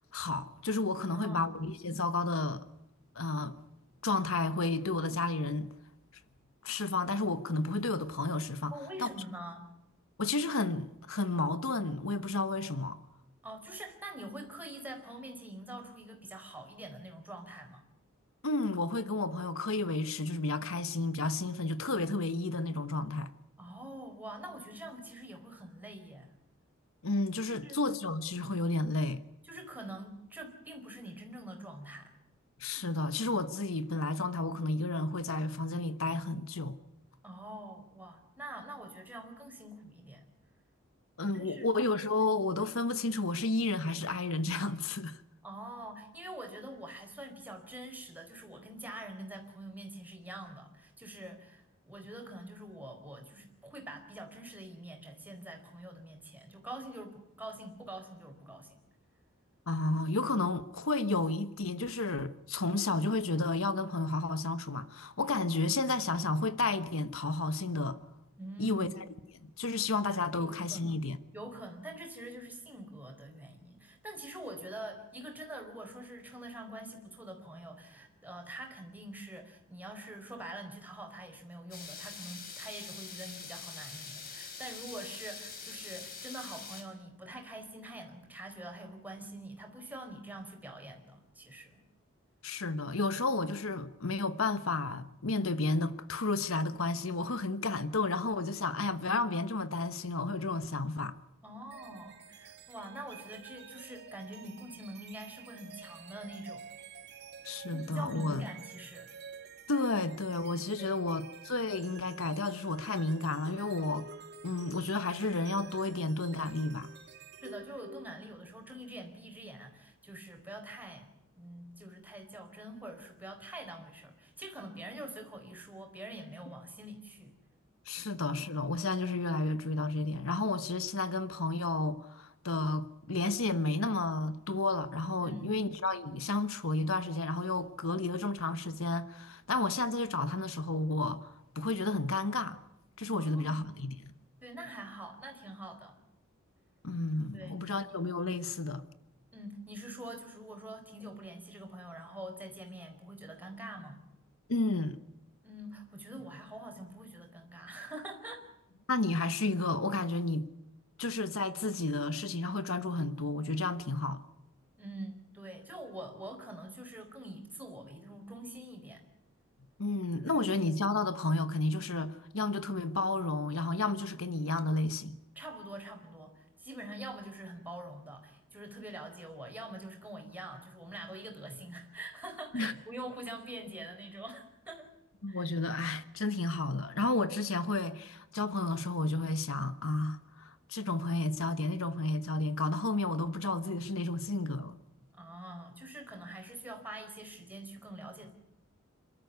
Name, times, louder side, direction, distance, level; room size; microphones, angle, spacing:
voice 1, 0.1-2.7 3.1-3.6 4.0-5.7 6.6-8.7 9.0-9.1 10.2-13.0 18.4-23.3 27.0-29.2 32.6-36.8 41.2-45.2 59.7-68.0 68.6-68.9 69.4-71.2 92.4-101.1 107.4-108.4 109.7-114.1 114.4-116.9 127.9-142.6 143.0-144.0 146.8-148.8 154.5-155.0 158.9-160.5 161.0-164.2 169.8-175.2 182.5-182.7 185.2-194.8, left 3 dB, 90° left, 1.2 m, -32 dB
voice 2, 1.1-1.5 8.7-9.6 13.4-17.8 23.6-26.3 27.5-27.8 29.4-32.1 37.2-40.3 41.3-41.7 45.4-58.8 68.4-69.0 69.6-69.8 70.3-70.9 71.3-91.8 101.4-106.6 107.7-109.1 110.8-110.9 117.4-121.1 121.4-127.3 127.9-128.0 135.2-135.6 143.1-143.7 144.4-146.0 147.3-147.7 149.3-154.0 155.4-158.5 164.8-169.0 170.2-170.3 175.4-184.9 185.3-185.5 195.1-198.3, right 1 dB, 10° right, 4.6 m, -45 dB
sound 1, 81.7-86.8, left 5 dB, 45° left, 4.7 m, -44 dB
sound 2, 101.7-118.4, right 5 dB, 55° right, 3.2 m, -50 dB
27.5 x 13.5 x 9.5 m
head